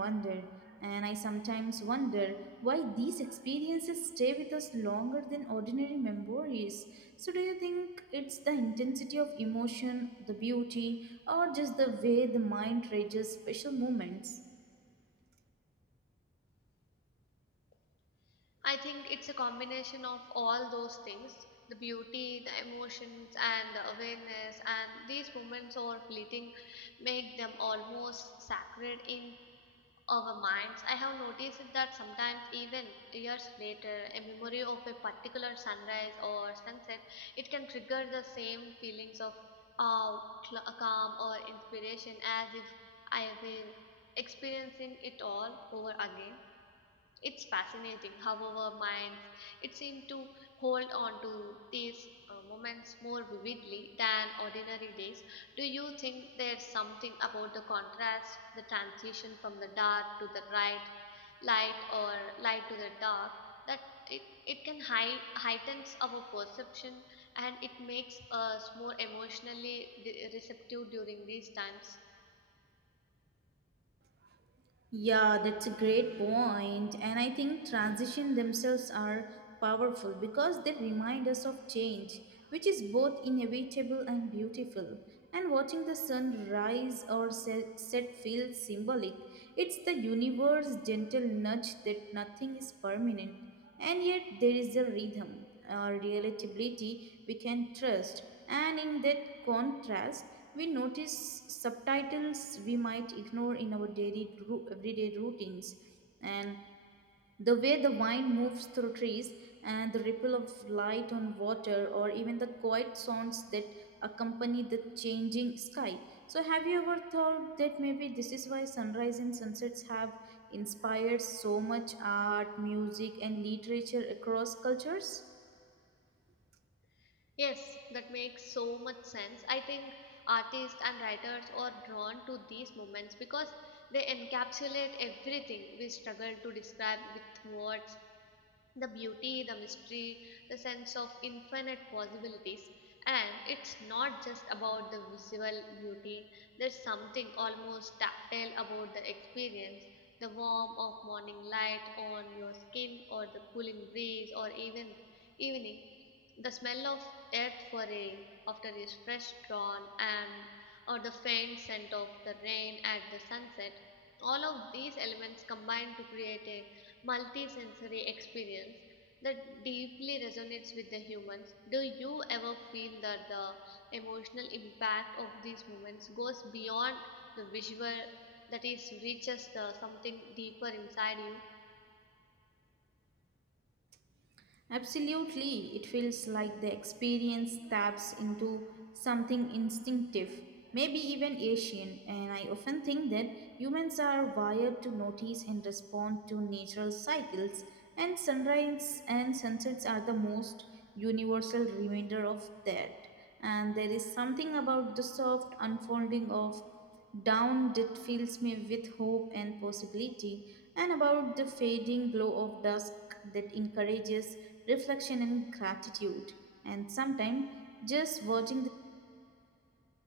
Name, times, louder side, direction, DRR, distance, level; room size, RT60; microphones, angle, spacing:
voice 1, 0.0-14.3 74.9-79.4 79.6-82.2 82.5-85.0 85.3-93.3 93.8-98.2 98.5-100.2 100.5-105.7 106.2-106.6 107.4-116.0 116.3-120.2 120.5-125.2 184.7-190.4 190.7-197.6 198.0-200.5 201.0-203.0 203.4-206.6 207.1-214.4 214.7-216.3 216.6-218.7, right 4 dB, 55° right, 14 dB, 0.5 m, -34 dB
voice 2, 18.6-21.4 21.7-29.3 30.1-39.3 39.8-42.7 43.1-43.7 44.2-46.4 47.2-60.8 61.2-63.3 63.7-63.8 64.1-64.2 64.5-72.0 127.4-129.9 130.3-138.0 138.8-142.6 143.1-149.8 150.2-154.9 155.4-155.8 156.4-160.5 160.9-163.7 164.2-168.7 169.2-177.0 177.4-178.1 178.5-181.4, left 5 dB, 60° left, 11 dB, 0.6 m, -39 dB
18.5 x 8.6 x 7.6 m, 2.6 s
head